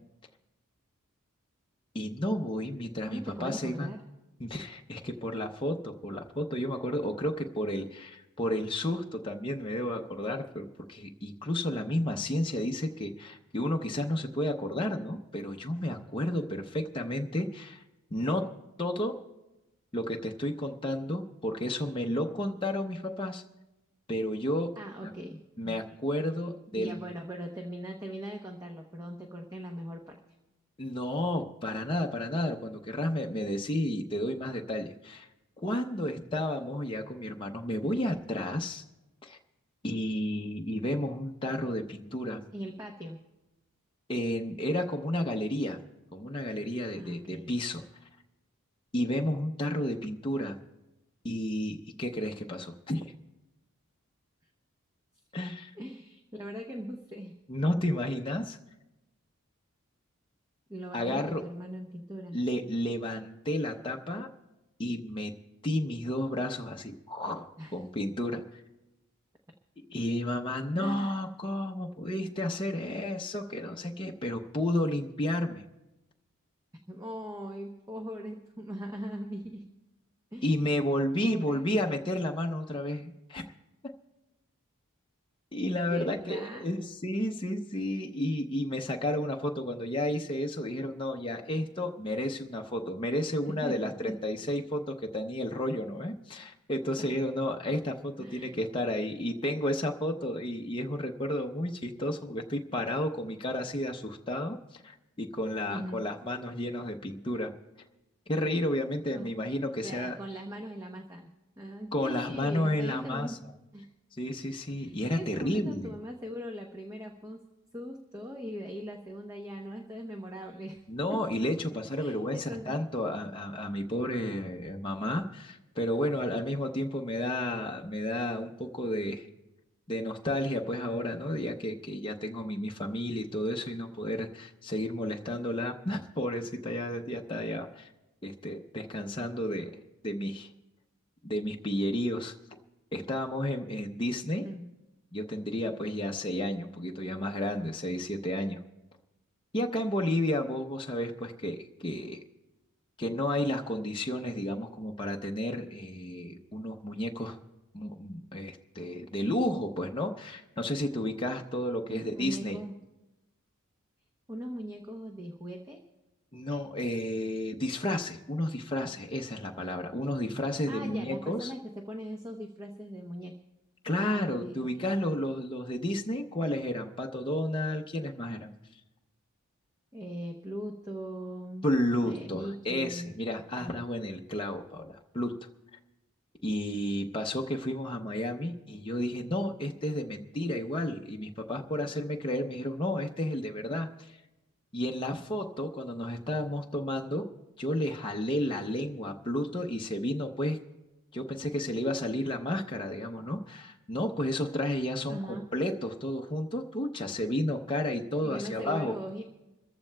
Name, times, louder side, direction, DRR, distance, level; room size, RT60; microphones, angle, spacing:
voice 1, 1.9-3.9 4.4-17.8 18.1-19.2 19.9-23.4 24.1-25.1 25.6-27.1 30.8-35.3 35.6-38.8 39.2-39.4 39.8-42.4 44.1-45.8 46.1-47.8 48.9-50.6 51.2-53.1 55.3-55.7 57.5-58.6 60.9-61.4 62.3-64.3 64.8-65.3 65.6-68.6 69.9-75.6 80.4-83.5 85.5-107.5 108.3-110.2 111.9-113.4 114.2-115.9 120.9-129.3 129.9-137.9 138.2-139.7 140.0-140.5 141.2-142.3 142.9-144.5 145.1-148.6 149.5-152.2 153.0-157.4 157.7-162.6 166.3-171.5 173.8-178.5 181.6-185.5 186.4-194.2 194.7-197.3 197.6-200.6 201.1-209.0, left 1 dB, 20° left, 2 dB, 0.6 m, -32 dB
voice 2, 3.1-4.0 24.8-25.7 26.7-30.2 42.5-43.2 47.0-47.5 55.7-57.3 60.7-62.4 67.6-67.7 70.8-71.2 76.9-79.6 80.3-80.6 81.2-82.0 85.7-86.7 93.6-94.1 94.4-94.5 97.0-97.1 98.2-98.6 105.7-106.0 109.1-109.3 109.8-111.3 111.6-113.4 113.7-113.9 114.8-117.4 117.7-120.8 121.1-121.3 122.0-122.8 144.4-144.7 161.9-162.8 164.3-165.8 170.5-173.3 173.9-174.9 179.9-181.7 182.0-183.1 183.6-183.8 205.1-205.5 208.2-209.3, equal, 15° right, 2 dB, 0.8 m, -40 dB
27.0 x 14.5 x 2.2 m, 1.0 s
head